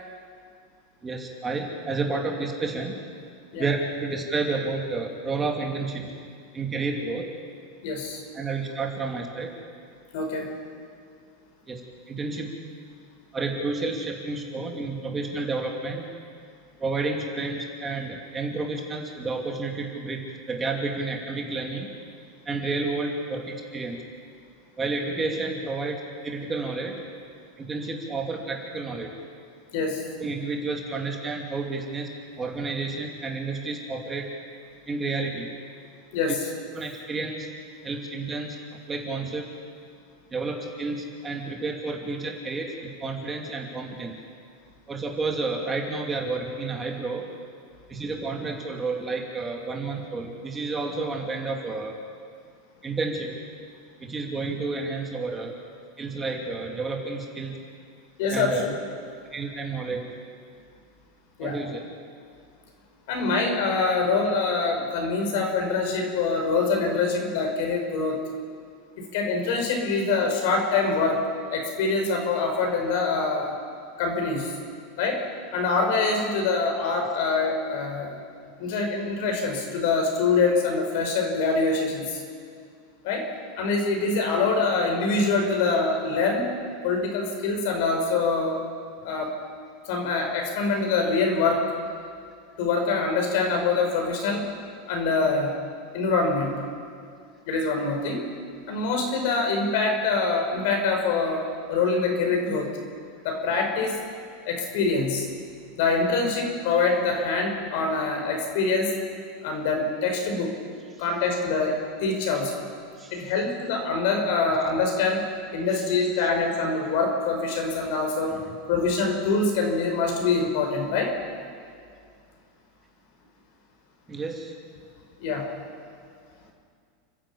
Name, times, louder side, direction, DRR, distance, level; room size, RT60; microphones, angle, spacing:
voice 1, 1.0-3.0 3.6-6.1 6.5-7.3 8.3-9.5 11.7-11.8 12.1-12.5 13.3-16.0 16.8-20.2 20.5-21.9 22.4-24.0 24.8-27.0 27.6-29.1 30.2-32.1 32.4-34.3 34.9-35.5 36.3-36.4 36.7-37.5 37.8-38.6 38.9-39.5 40.3-44.2 44.9-47.2 47.9-52.0 52.8-53.3 54.0-55.5 56.0-57.5 58.3-58.6 59.3-60.0 61.4-61.8 111.0-111.1 113.0-113.2 117.5-117.6 118.3-118.4 124.1-124.6, right 3 dB, 15° right, 0 dB, 2.8 m, -30 dB
voice 2, 7.8-8.2 10.1-10.5 29.7-30.0 36.1-36.4 58.2-58.7 61.4-61.6 63.1-68.2 69.1-73.6 74.0-74.5 75.0-75.2 75.5-78.2 78.6-82.2 83.0-83.2 83.6-86.5 86.8-88.6 89.0-89.3 89.9-91.6 92.6-94.4 94.9-95.5 95.9-96.5 97.4-98.2 98.7-101.4 101.7-102.7 103.2-104.0 104.4-105.3 105.7-108.9 109.4-110.5 111.0-112.6 113.1-115.2 115.5-118.3 118.7-121.1 125.2-125.5, left 4 dB, 65° left, 3 dB, 5.1 m, -24 dB
29.5 x 10.5 x 8.7 m, 2.2 s
supercardioid pair, 140°, 0 cm